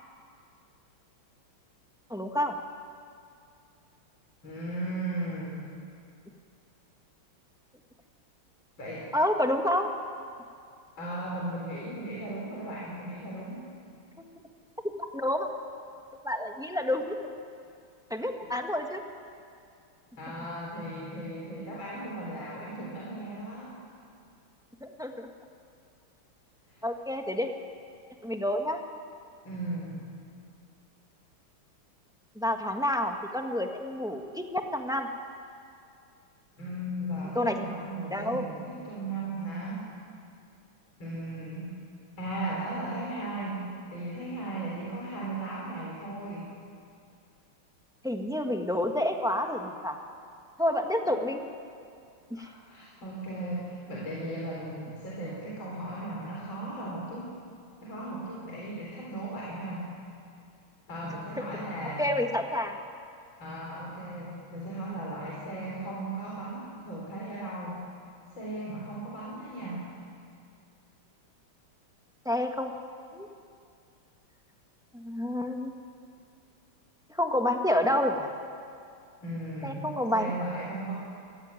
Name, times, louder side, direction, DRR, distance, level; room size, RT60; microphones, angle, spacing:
voice 1, 2.1-2.5 9.1-9.9 15.0-15.5 16.2-17.1 18.1-19.0 24.8-25.3 26.8-27.5 28.2-28.8 32.3-35.1 37.2-37.6 38.1-38.4 48.0-50.0 50.6-51.4 52.3-52.5 62.0-62.8 72.2-72.7 73.1-73.3 74.9-75.8 77.1-78.3 79.6-80.3, left 1 dB, ahead, 4 dB, 1.2 m, -29 dB
voice 2, 4.4-5.6 8.8-9.0 11.0-13.6 20.2-23.7 26.7-26.8 29.4-30.1 36.6-39.8 41.0-41.7 42.2-43.6 43.9-46.5 51.0-51.1 52.3-57.3 57.8-59.9 60.9-62.0 63.4-67.8 68.3-69.8 79.2-80.9, right 1 dB, 65° left, -5 dB, 4.8 m, -36 dB
26.5 x 15.0 x 9.8 m, 2.3 s
omnidirectional pair, 2.4 m